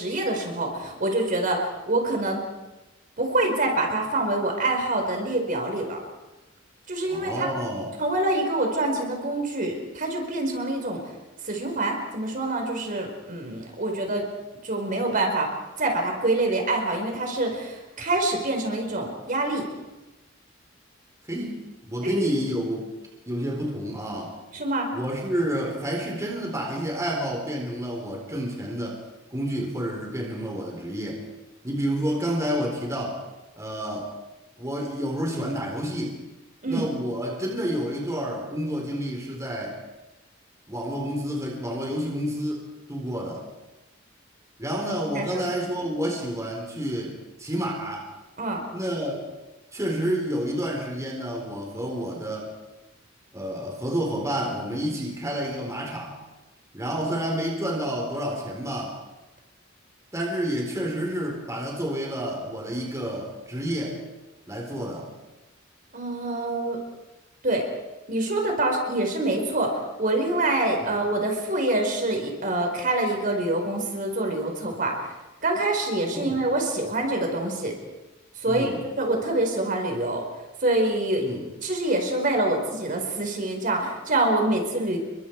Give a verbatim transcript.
职业的时候，我就觉得我可能不会再把它放为我爱好的列表里了，就是因为它成为了一个我赚钱的工具，它就变成了一种死循环。怎么说呢？就是嗯，我觉得就没有办法再把它归类为爱好，因为它是开始变成了一种压力。嘿，我跟你有有些不同啊。是吗？我是还是真的把一些爱好变成了我挣钱的工具，或者是变成了我的职业。你比如说刚才我提到，呃，我有时候喜欢打游戏，嗯、那我真的有一段工作经历是在网络公司和网络游戏公司度过的。然后呢，我刚才说我喜欢去骑马，嗯，那确实有一段时间呢，我和我的呃，合作伙伴，我们一起开了一个马场，然后虽然没赚到多少钱吧，但是也确实是把它作为了我的一个职业来做的。呃，对，你说的倒也是没错。我另外呃，我的副业是呃开了一个旅游公司做旅游策划，刚开始也是因为我喜欢这个东西，所以我特别喜欢旅游。所以其实也是为了我自己的私心，这样这样我每次旅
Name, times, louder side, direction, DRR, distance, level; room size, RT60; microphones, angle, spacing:
voice 1, 0.0-1.6 1.9-2.4 3.2-6.0 6.9-7.5 8.0-11.0 11.4-14.2 14.6-15.5 15.8-19.7 22.0-22.2 24.5-24.9 36.6-36.9 45.2-45.4 48.4-48.6 65.9-66.8 67.4-67.6 68.1-74.9 75.4-77.7 78.4-80.2 80.6-81.3 81.6-85.0, right 2 dB, 45° right, 3 dB, 4.7 m, -26 dB
voice 2, 7.1-7.9 21.3-22.9 23.3-24.3 24.9-29.0 29.3-31.2 31.6-33.2 33.6-34.1 34.6-36.2 36.7-39.8 40.7-42.6 42.9-43.4 44.6-48.1 48.7-49.3 49.7-52.5 53.3-56.2 56.7-59.0 60.1-64.0 64.5-65.1 70.8-71.0 76.1-76.3 78.5-78.8 81.2-81.5, equal, 15° right, 0 dB, 4.2 m, -29 dB
30.0 x 23.5 x 4.7 m, 1.1 s
head